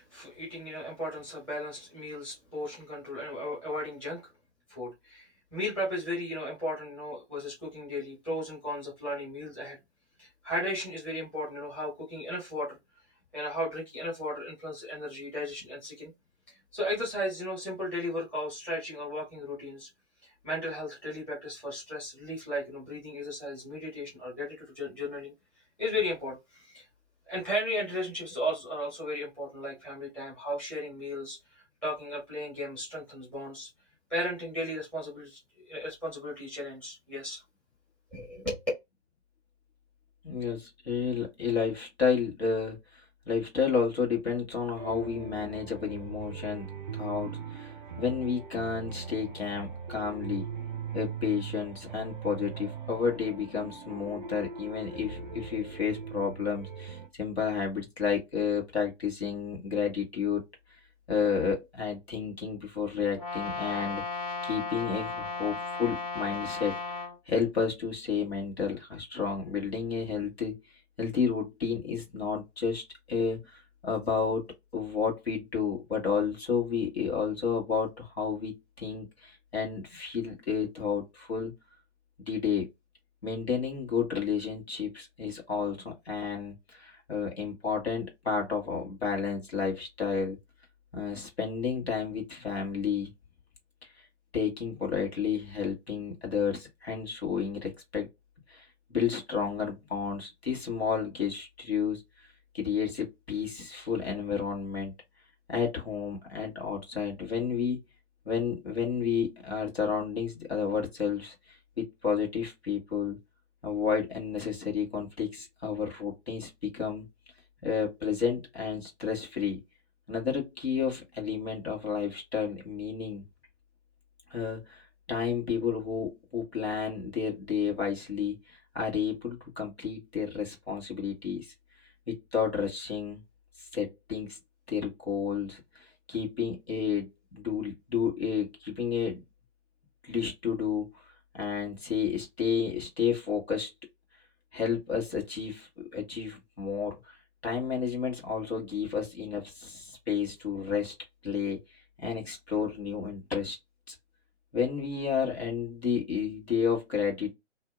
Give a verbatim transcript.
f- eating, you know, importance of balanced meals, portion control, and a- avoiding junk food. Meal prep is very, you know, important, you know, versus cooking daily. Pros and cons of planning meals ahead. Hydration is very important, you know, how cooking enough water and how drinking enough water influences energy, digestion, and skin. So exercise, you know, simple daily workouts, stretching or walking routines. Mental health daily practice for stress relief, like, you know, breathing exercise, meditation, or gratitude jour- journaling, is very important. And family and relationships also are also very important, like family time, how sharing meals, talking or playing games strengthens bonds. Parenting daily responsibilities responsibility challenge. Yes. Yes, a, a lifestyle uh, lifestyle also depends on how we manage our emotions, thoughts. When we can't stay calm, calmly, uh, patient and positive, our day becomes smoother. Even if if we face problems, simple habits like uh, practicing gratitude, uh, and thinking before reacting, and keeping a hopeful mindset help us to stay mental strong. Building a healthy healthy routine is not just a, about what we do, but also we also about how we think and feel uh, thoughtful the day. Maintaining good relationships is also an uh, important part of a balanced lifestyle. Uh, spending time with family, taking politely, helping others, and showing respect build stronger bonds. These small gestures creates a peaceful environment at home and outside. When we when when we are surrounding ourselves with positive people, avoid unnecessary conflicts, our routines become uh, pleasant and stress free. Another key of element of lifestyle meaning uh, time. People who who plan their day wisely are able to complete their responsibilities without rushing, setting their goals, keeping a do do a keeping a list to do, and say stay stay focused help us achieve achieve more. Time management also give us enough space to rest, play, and explore new interests. When we are end the eh, day of gratitude,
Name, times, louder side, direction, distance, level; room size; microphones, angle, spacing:
voice 1, 0.0-4.2 4.7-9.8 10.2-12.8 13.3-16.1 16.5-19.9 20.2-25.3 25.8-26.9 27.3-31.4 31.8-33.7 34.1-37.4 38.1-38.6, left 1 dB, 5° left, 1.2 m, -35 dB
voice 2, 40.2-46.7 46.9-50.5 50.9-60.4 61.1-64.0 64.4-66.7 67.3-70.6 71.0-72.8 73.1-81.6 82.2-82.7 83.2-90.4 90.9-93.1 94.3-98.1 98.5-102.0 102.5-104.9 105.5-107.8 108.2-111.3 111.8-113.2 113.6-117.0 117.6-119.6 120.1-123.2 124.3-124.8 125.1-131.5 132.1-133.2 133.7-134.4 134.7-139.2 140.0-140.9 141.3-143.7 144.5-147.2 147.4-150.9 151.2-151.6 152.0-153.6 153.9-154.0 154.5-157.3, left 6 dB, 60° left, 1.5 m, -31 dB
sound 1, 44.8-57.1, right 5 dB, 45° right, 0.5 m, -40 dB
Brass instrument, 63.2-67.2, left 3 dB, 30° left, 1.3 m, -35 dB
2.7 x 2.7 x 2.2 m
figure-of-eight pair, 140°, 35 cm